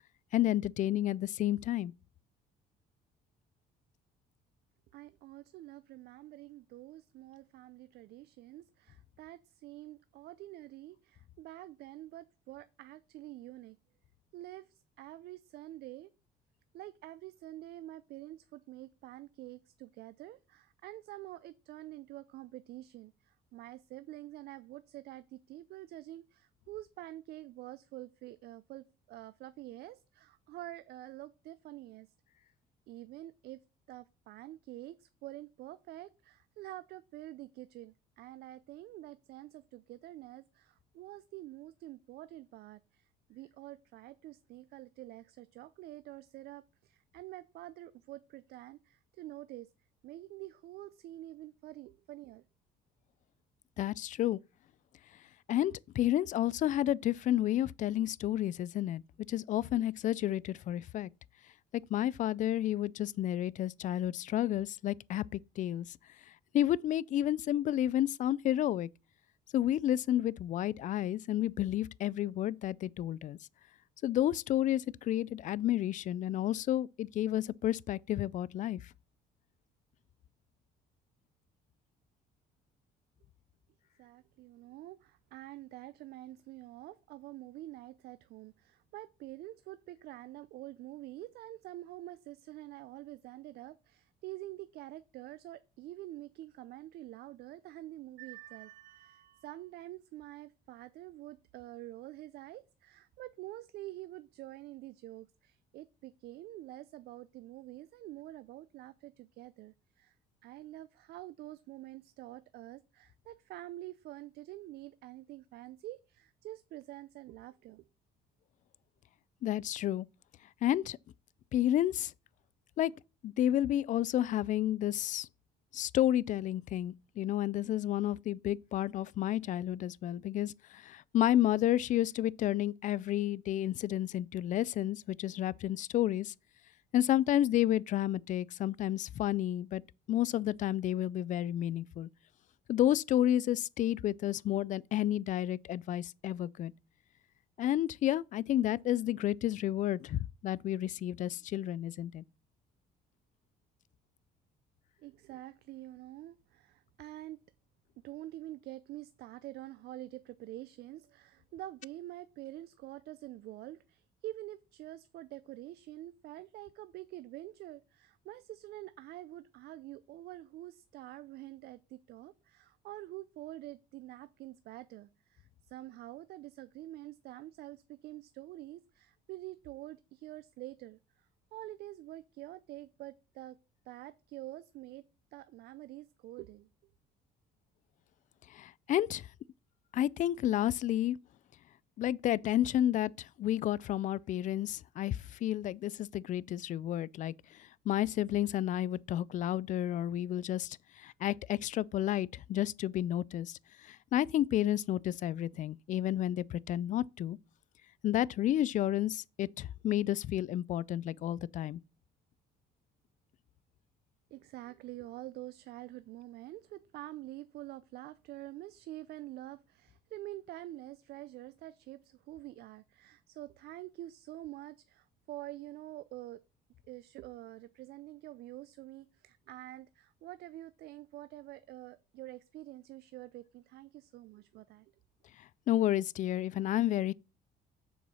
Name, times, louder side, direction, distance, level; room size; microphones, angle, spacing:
voice 1, 0.3-1.9 53.8-54.4 55.5-59.0 59.3-61.1 61.9-66.0 66.5-68.9 69.5-73.4 74.0-78.8 119.4-120.1 120.6-121.0 121.5-122.1 122.8-122.9 123.2-125.3 125.7-136.3 136.9-139.8 140.1-142.1 142.7-146.7 147.6-152.2 188.5-189.3 189.9-191.2 192.0-207.4 208.0-211.8 235.7-237.1, left 12 dB, 50° left, 0.4 m, -31 dB
voice 2, 4.9-13.8 14.3-16.1 16.7-32.1 32.9-33.6 33.9-49.7 50.0-52.4 84.0-110.2 110.4-117.8 155.0-157.4 158.0-183.6 183.9-185.0 185.3-186.7 214.3-226.4 226.9-234.9, right 16 dB, 70° right, 0.5 m, -47 dB
7.0 x 4.7 x 5.4 m
cardioid pair, 110°, 17 cm